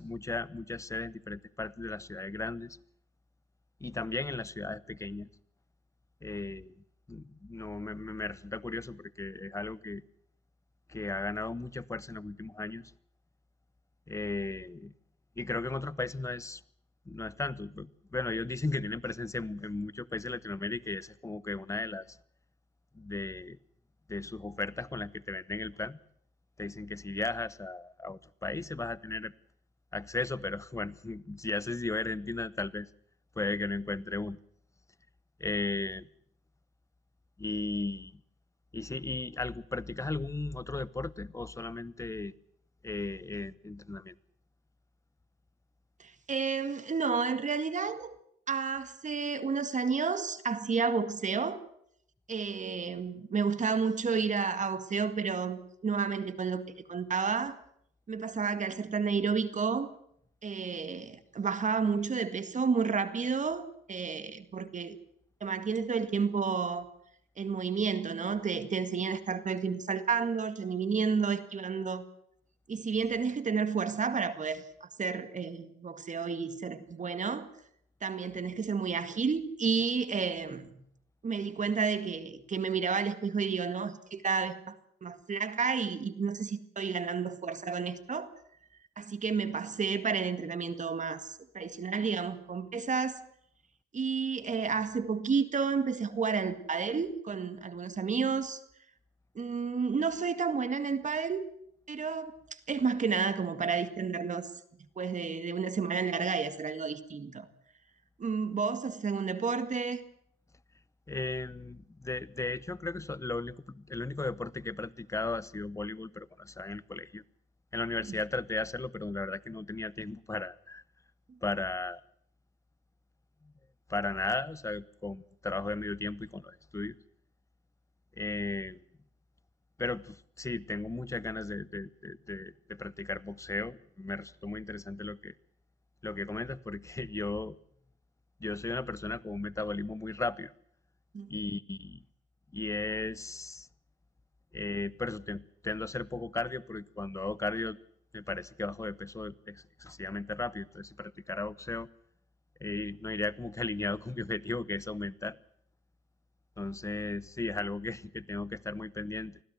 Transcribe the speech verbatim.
mucha, muchas sedes en diferentes partes de las ciudades grandes y también en las ciudades pequeñas. Eh, no, me, me- me resulta curioso porque es algo que, que ha ganado mucha fuerza en los últimos años. Eh, y creo que en otros países no es, no es tanto. Bueno, ellos dicen que tienen presencia en, en muchos países de Latinoamérica y esa es como que una de las de, de sus ofertas con las que te venden el plan. Te dicen que si viajas a, a otros países vas a tener acceso, pero bueno, si haces si voy a Argentina, tal vez puede que no encuentre uno. Eh, y, y sí, y algo- ¿practicas algún otro deporte o solamente eh, eh, entrenamiento? Em, no, en realidad hace unos años hacía boxeo. Eh, me gustaba mucho ir a, a boxeo, pero nuevamente con lo que te contaba, me pasaba que al ser tan aeróbico eh, bajaba mucho de peso muy rápido eh, porque te mantiene todo el tiempo en movimiento, ¿no? Te, te enseñan a estar todo el tiempo saltando, yendo y viniendo, esquivando. Y si bien tenés que tener fuerza para poder hacer eh, boxeo y ser bueno, también tenés que ser muy ágil. Y eh, me di cuenta de que, que me miraba al espejo y digo, no, estoy cada vez más, más flaca y, y no sé si estoy ganando fuerza con esto. Así que me pasé para el entrenamiento más tradicional, digamos, con pesas. Y eh, hace poquito empecé a jugar al pádel con algunos amigos. Mm, No soy tan buena en el pádel, pero es más que nada como para distendernos después de, de una semana larga y hacer algo distinto. Mm, ¿Vos haces algún deporte? Eh, de, de hecho, creo que so- lo único, el único deporte que he practicado ha sido voleibol, pero cuando estaba en el colegio. En la universidad traté de hacerlo, pero la verdad que no tenía tiempo para, para, para nada, o sea, con trabajo de medio tiempo y con los estudios. Eh, pero pues, sí, tengo muchas ganas de, de- de- de- de practicar boxeo. Me resultó muy interesante lo que, lo que comentas porque yo, yo soy una persona con un metabolismo muy rápido y, y es, eh, por eso ten- tiendo a hacer poco cardio porque cuando hago cardio me parece que bajo de peso ex- excesivamente rápido. Entonces, si practicara boxeo, eh, no iría como que alineado con mi objetivo, que es aumentar. Entonces, sí, es algo que, que tengo que estar muy pendiente.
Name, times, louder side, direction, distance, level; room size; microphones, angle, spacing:
voice 1, 0.0-2.8 3.8-5.3 6.2-6.7 7.1-10.0 10.9-12.9 14.1-14.9 15.4-16.6 17.1-22.2 22.9-23.6 24.1-26.0 26.6-29.3 29.9-32.9 33.4-34.4 35.4-36.1 37.4-38.2 38.7-42.3 42.8-44.1 111.1-117.2 117.7-120.8 121.4-122.0 123.9-127.0 128.2-128.8 129.8-135.3 136.0-137.6 138.4-140.5 141.3-142.0 142.5-143.7 144.5-147.8 148.1-151.9 152.6-155.4 156.6-159.4, left 3 dB, 15° left, 0.9 m, -36 dB
voice 2, 46.0-48.2 48.5-51.6 52.3-57.6 58.1-59.9 60.4-65.0 65.4-66.9 67.4-72.0 72.7-77.5 78.0-80.7 81.2-84.7 85.0-88.3 89.0-93.2 93.9-98.6 99.4-101.5 101.9-104.5 105.0-107.5 108.2-110.0 118.1-118.2 141.1-141.3, right 5 dB, 40° right, 2.0 m, -31 dB
25.0 x 16.0 x 8.0 m
cardioid pair, 90°, 20 cm